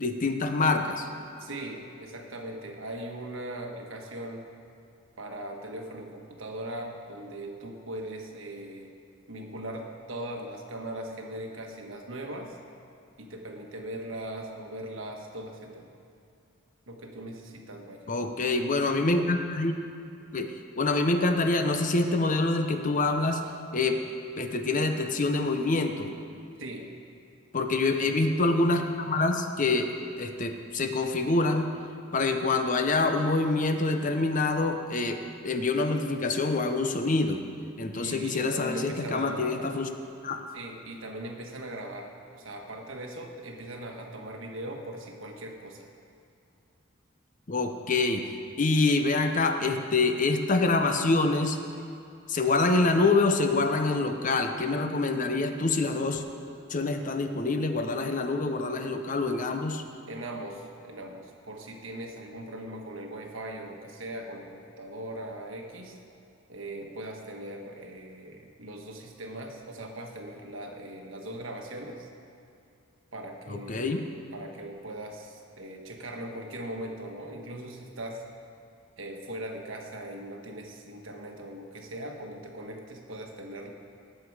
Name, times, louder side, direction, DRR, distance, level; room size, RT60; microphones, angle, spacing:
voice 1, 0.0-1.1 18.1-19.8 20.3-23.4 23.7-24.0 24.4-26.1 27.5-31.7 32.1-37.4 37.8-39.9 40.2-40.4 47.5-48.3 48.6-51.6 52.3-56.2 56.7-59.8 73.5-74.0, left 3 dB, 40° left, 6 dB, 0.7 m, -26 dB
voice 2, 1.4-4.5 5.2-8.9 9.3-12.6 13.2-15.9 16.9-18.1 26.6-26.9 38.0-39.7 40.5-45.9 60.0-66.0 66.5-72.1 73.1-74.1 74.3-78.2 79.0-83.7, right 1 dB, 75° right, 2 dB, 1.3 m, -40 dB
18.0 x 6.8 x 4.8 m, 2.5 s
head